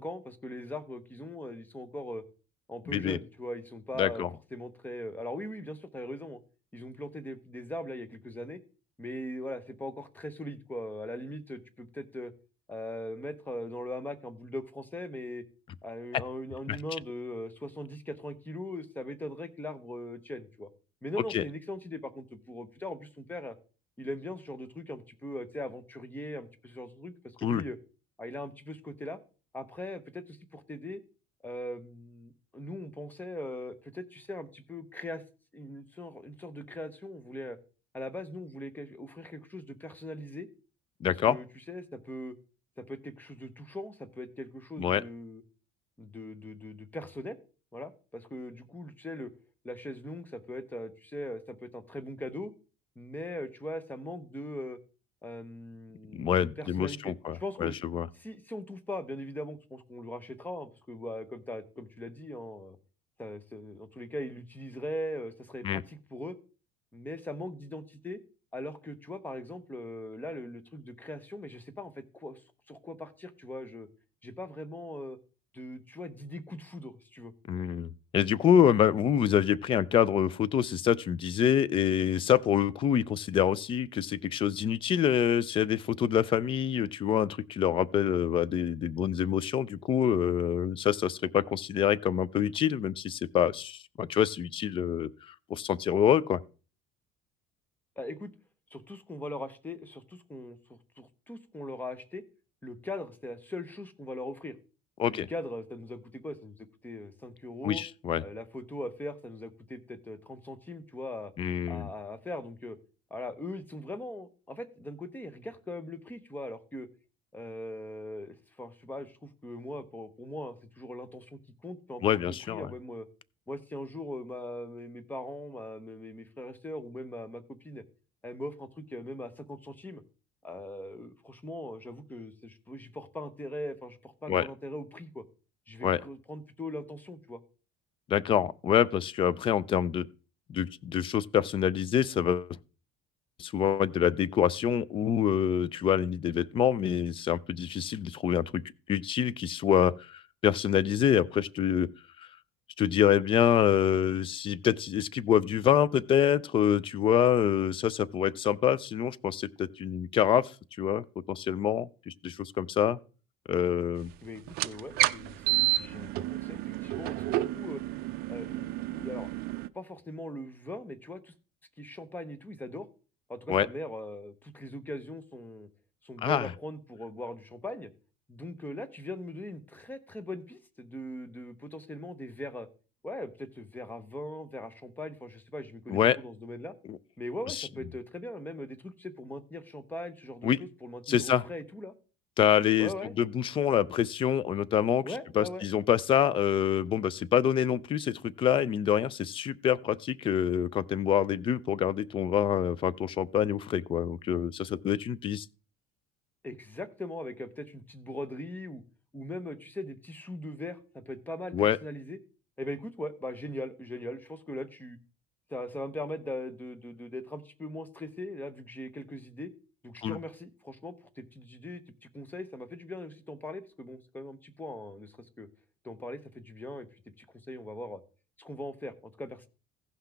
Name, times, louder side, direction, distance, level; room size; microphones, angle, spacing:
voice 1, 0.0-2.2 2.7-6.4 6.7-8.6 9.0-12.3 12.7-15.4 15.8-20.7 21.0-23.6 24.0-27.8 28.2-29.2 29.5-31.0 31.4-35.2 35.5-37.6 37.9-40.5 41.1-42.3 42.8-45.4 46.0-47.4 47.7-49.3 49.6-52.5 53.0-54.8 55.2-57.7 58.1-62.8 63.2-66.3 66.9-68.2 68.5-73.9 74.2-75.2 75.5-77.3 98.0-98.3 98.7-102.2 102.6-104.5 105.1-107.8 108.2-111.3 111.7-112.8 113.1-116.9 117.3-123.1 123.5-127.8 128.2-130.0 130.4-135.2 135.7-137.4 164.2-167.8 168.3-169.3 169.7-171.3 171.8-172.9 173.3-175.7 176.0-177.9 178.3-182.7 183.0-186.7 187.2-191.9 192.8-193.1 195.0-195.6 206.4-208.8 209.1-212.2 212.6-215.0 215.5-219.5 219.8-225.5 225.8-228.0 228.4-229.4, left 1 dB, 10° left, 0.9 m, -40 dB
voice 2, 2.9-3.2 4.0-4.3 16.7-16.8 21.3-21.4 27.4-27.6 41.0-41.4 44.8-45.0 56.1-58.1 65.6-65.8 77.5-96.4 105.0-105.3 107.6-108.2 111.4-111.9 122.0-122.7 134.3-134.5 135.8-136.0 138.1-140.1 140.5-142.6 143.4-148.6 148.9-151.9 152.2-152.3 152.8-163.0 163.5-164.1 173.5-173.7 176.2-176.5 185.9-186.2 187.5-187.7 190.4-190.6 191.1-191.4 192.4-192.9 193.2-205.5 211.5-211.8 220.0-220.2, left 9 dB, 30° left, 0.4 m, -26 dB
sound 1, 164.5-169.7, right 17 dB, 55° right, 0.5 m, -30 dB
16.0 x 5.7 x 3.4 m
cardioid pair, 145°, 18 cm